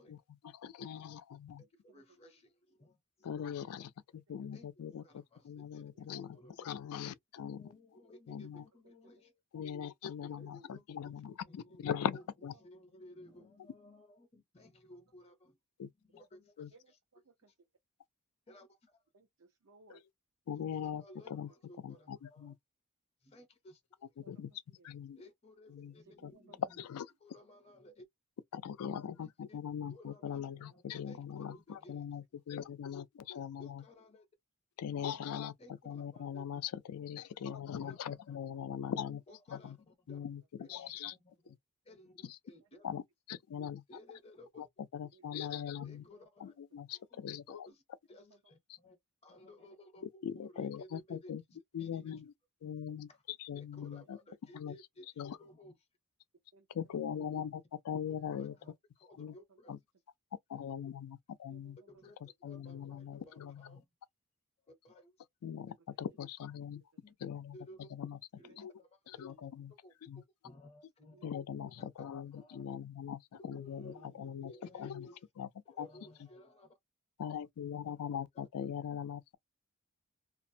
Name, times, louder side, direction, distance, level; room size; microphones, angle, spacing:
voice 1, 0.0-1.6 3.2-7.8 8.3-8.7 9.5-12.6 15.8-15.9 16.6-16.7 19.9-20.0 20.5-21.5 21.8-22.6 24.2-24.5 24.8-25.2 25.7-27.1 28.5-33.9 34.8-39.2 39.5-39.8 40.1-41.2 41.5-41.6 42.2-42.4 42.8-43.8 44.6-46.1 46.4-47.7 48.7-48.8 50.0-51.4 51.7-52.3 52.6-55.4 56.7-58.6 59.1-59.4 59.7-59.8 60.5-61.8 62.2-63.8 65.4-66.8 67.2-68.2 68.6-68.7 69.1-69.7 70.0-70.2 71.2-75.5 75.8-75.9 76.2-76.3 77.2-79.4, left 8 dB, 75° left, 0.3 m, -41 dB
voice 2, 1.6-3.0 4.5-7.1 7.5-9.4 10.2-11.1 11.5-12.2 12.6-15.6 16.0-17.0 18.5-19.0 20.5-22.5 23.2-24.1 25.2-26.8 27.2-28.0 29.2-29.6 29.9-32.0 33.6-34.3 35.6-36.5 37.8-38.5 39.3-40.2 40.6-41.6 41.8-43.0 43.9-44.7 45.7-47.8 48.1-49.0 49.2-51.3 51.8-52.1 53.1-53.2 53.5-55.7 57.2-57.4 58.3-58.7 59.0-59.8 60.5-60.6 61.9-63.9 64.7-65.2 67.0-67.1 67.5-67.9 68.4-69.4 69.8-71.2 71.8-72.1 72.3-72.7 73.4-75.2 75.7-76.8 77.9-78.0 78.3-78.5, left 1 dB, 25° left, 0.6 m, -57 dB
voice 3, 5.9-6.4 9.0-9.1 16.7-17.5 19.1-20.0 24.2-24.4 24.8-24.9 26.1-26.6 45.1-45.3 48.3-48.4 56.5-56.7 58.3-58.4 59.2-59.3 61.5-61.9 62.6-62.8 68.4-68.7 71.1-71.4 73.9-74.0, right 4 dB, 65° right, 0.6 m, -62 dB
2.4 x 2.0 x 2.6 m
head